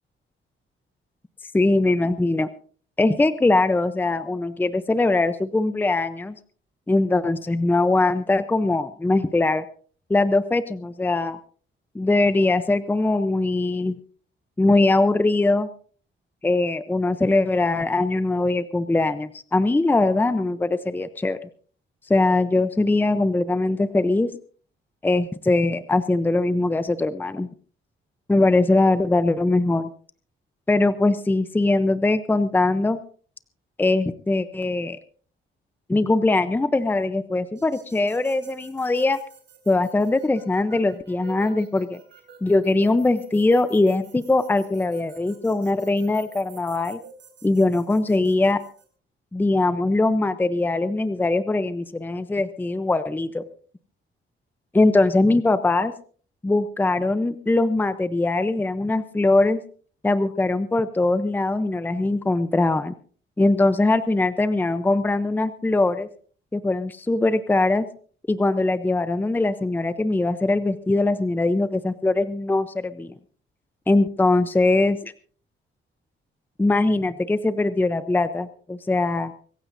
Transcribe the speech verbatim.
Sí, me imagino. Es que claro, o sea, uno quiere celebrar su cumpleaños, entonces no aguanta como mezclar las dos fechas, o sea, debería ser como muy, muy aburrido eh, uno celebrar Año Nuevo y el cumpleaños. A mí, la verdad, no me parecería chévere. O sea, yo sería completamente feliz este, haciendo lo mismo que hace tu hermano. Me parece la verdad lo mejor. Pero pues sí, siguiéndote contando, este, eh, mi cumpleaños, a pesar de que fue súper chévere ese mismo día, fue bastante estresante los días antes porque yo quería un vestido idéntico al que le había visto a una reina del carnaval y yo no conseguía, digamos, los materiales necesarios para que me hicieran ese vestido igualito. Entonces mis papás buscaron los materiales, eran unas flores, las buscaron por todos lados y no las encontraban. Y entonces al final terminaron comprando unas flores que fueron súper caras y cuando las llevaron donde la señora que me iba a hacer el vestido, la señora dijo que esas flores no servían. Entonces, imagínate que se perdió la plata. O sea,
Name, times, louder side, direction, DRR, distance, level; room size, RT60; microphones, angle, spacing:
voice 1, 1.5-2.5 3.0-6.4 6.9-9.6 10.1-11.4 11.9-14.0 14.6-15.7 16.4-21.4 22.1-24.3 25.0-27.5 28.3-29.9 30.7-33.0 33.8-35.0 35.9-39.2 39.7-42.0 42.4-47.0 47.4-48.6 49.3-53.4 54.7-55.9 56.4-59.6 60.0-62.9 63.4-66.1 66.5-67.9 68.3-73.1 73.9-75.0 76.6-79.3, left 2 dB, 10° left, 12 dB, 0.6 m, -21 dB
sound 1, 37.6-48.8, right 4 dB, 60° right, 4.6 m, -48 dB
24.5 x 15.0 x 2.6 m, 0.44 s
wide cardioid pair, 160°, 21 cm